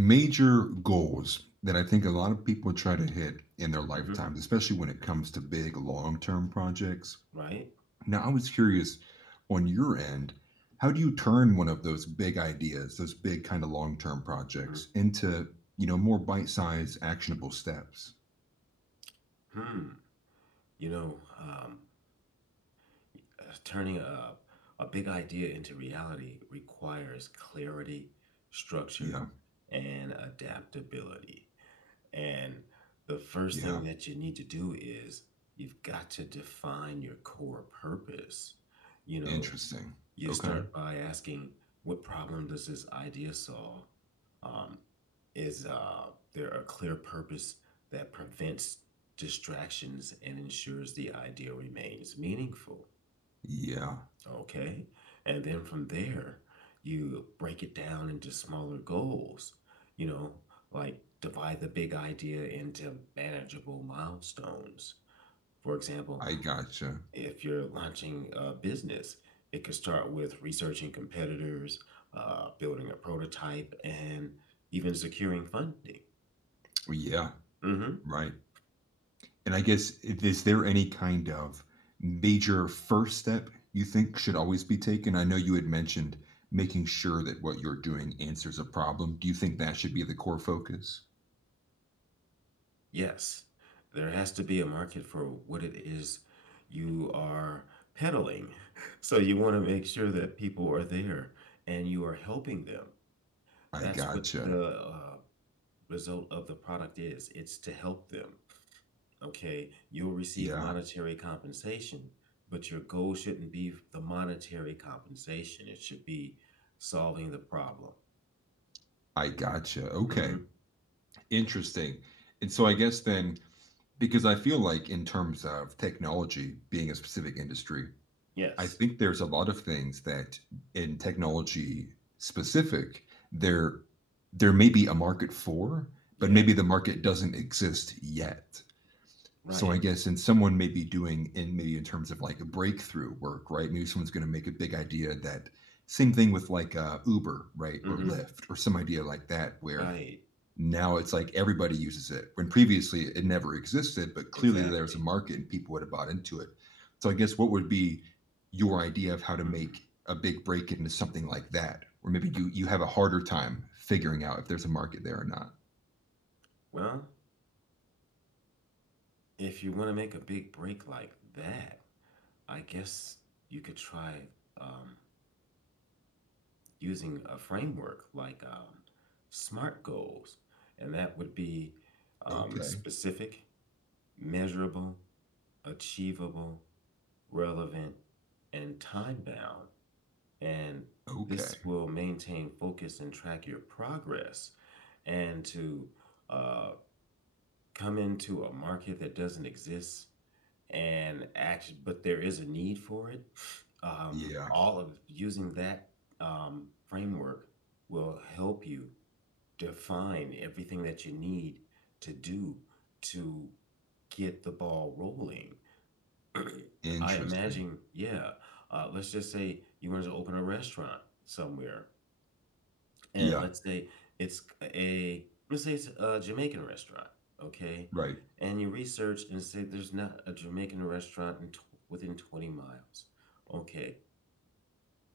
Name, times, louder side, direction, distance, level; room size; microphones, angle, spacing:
voice 1, 0.0-7.2 8.0-10.3 10.8-15.5 15.8-18.1 29.0-29.3 33.5-33.8 39.3-39.9 40.3-40.6 53.5-54.0 66.2-67.0 76.9-77.3 78.1-78.3 79.5-81.6 82.0-83.4 83.7-86.2 86.5-91.0 103.7-104.5 110.4-110.7 119.2-120.4 121.3-122.2 122.4-123.4 124.0-127.9 128.6-131.9 132.2-133.7 134.3-135.9 136.2-138.6 139.5-145.4 145.9-149.9 150.6-158.0 158.5-159.7 160.1-161.8 162.0-165.5 182.3-182.8 191.1-191.5 204.1-204.5 216.8-217.6 223.2-223.5 227.9-228.2, right 1 dB, 15° right, 0.7 m, -30 dB
voice 2, 7.3-7.7 14.5-14.8 19.5-19.9 20.8-21.8 23.4-24.4 24.8-28.1 28.5-29.2 29.7-31.8 32.1-35.2 35.6-39.5 40.2-41.5 41.8-43.8 44.4-44.8 45.3-47.5 47.9-48.7 49.2-52.8 54.2-64.9 65.2-65.3 65.6-66.4 67.1-69.1 69.5-74.3 74.7-76.0 77.6-78.0 92.9-102.9 103.5-105.2 105.9-108.3 109.2-112.1 112.5-116.3 116.8-117.9 120.1-120.4 128.4-128.8 136.2-136.4 139.4-139.7 147.8-148.2 149.8-150.2 154.3-155.0 159.4-159.8 166.7-167.1 169.4-171.7 172.5-173.1 173.5-174.3 174.6-174.9 176.8-178.7 179.3-180.3 180.8-181.7 182.2-183.4 184.2-185.0 185.6-186.6 187.3-187.9 188.5-189.7 190.4-190.9 191.3-195.9 196.3-196.8 197.7-200.0 200.7-205.8 206.2-206.7 206.9-207.4 207.9-208.9 209.6-211.5 212.0-212.6 213.0-213.5 214.1-215.5 216.3-216.7 217.0-221.0 221.3-221.8 223.1-225.2 225.5-227.1 227.4-227.9 228.4-231.6 231.9-233.0 233.5-233.9, right 2 dB, 75° right, 1.4 m, -37 dB
11.5 x 5.4 x 4.1 m
head